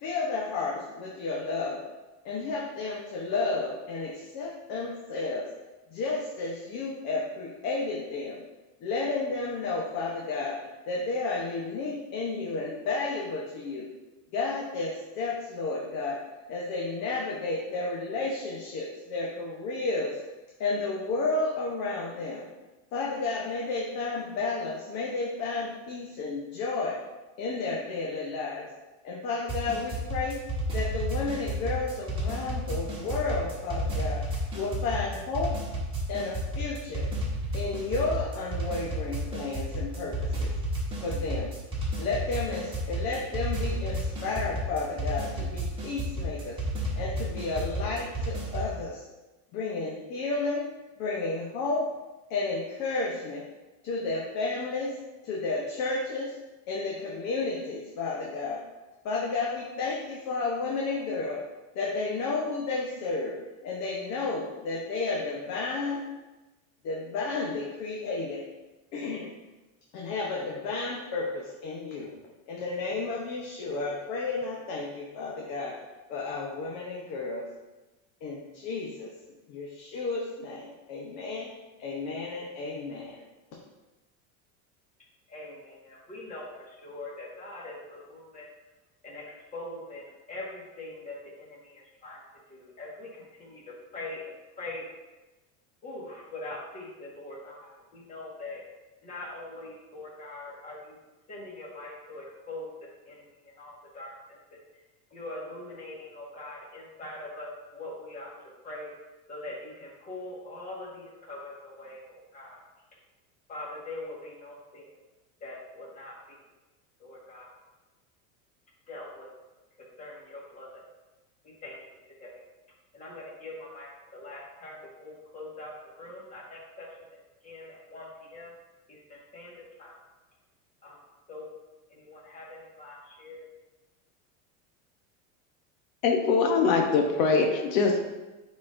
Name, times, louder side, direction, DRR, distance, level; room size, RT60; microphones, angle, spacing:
voice 1, 0.0-1.8 2.2-5.5 5.9-8.4 8.8-10.6 10.9-13.9 14.3-16.2 16.5-20.2 20.6-22.5 22.9-27.0 27.4-28.7 29.0-30.4 30.7-34.2 34.5-35.6 36.1-37.1 37.5-40.5 41.0-41.5 42.0-46.6 46.9-49.0 49.5-50.7 51.0-51.9 52.3-53.5 53.8-55.0 55.2-56.4 56.7-58.6 59.0-61.4 61.7-66.1 66.8-68.4 68.9-69.3 69.9-72.1 72.5-75.8 76.1-77.5 78.2-79.1 79.5-81.5 81.8-83.2, left 3 dB, 40° left, -2 dB, 0.9 m, -32 dB
sound 1, 29.5-48.7, right 1 dB, 15° right, 1.3 m, -31 dB
voice 2, 85.3-88.5 89.0-89.2 89.5-90.0 90.3-92.2 92.5-93.6 93.9-94.8 95.8-98.6 99.0-101.0 101.3-102.7 103.1-103.2 103.6-104.1 105.1-108.3 108.6-108.9 109.3-112.0 112.3-112.6 113.5-114.9 115.4-116.4 117.0-117.5 118.9-119.3 120.0-120.8 121.6-121.8 122.2-122.3 122.9-128.5 128.9-130.0 130.8-131.5 131.9-133.5, left 2 dB, 20° left, -4 dB, 1.6 m, -42 dB
voice 3, 136.0-138.0, left 4 dB, 80° left, 3 dB, 1.0 m, -23 dB
10.0 x 4.2 x 2.6 m, 1.1 s
supercardioid pair, 160°, 41 cm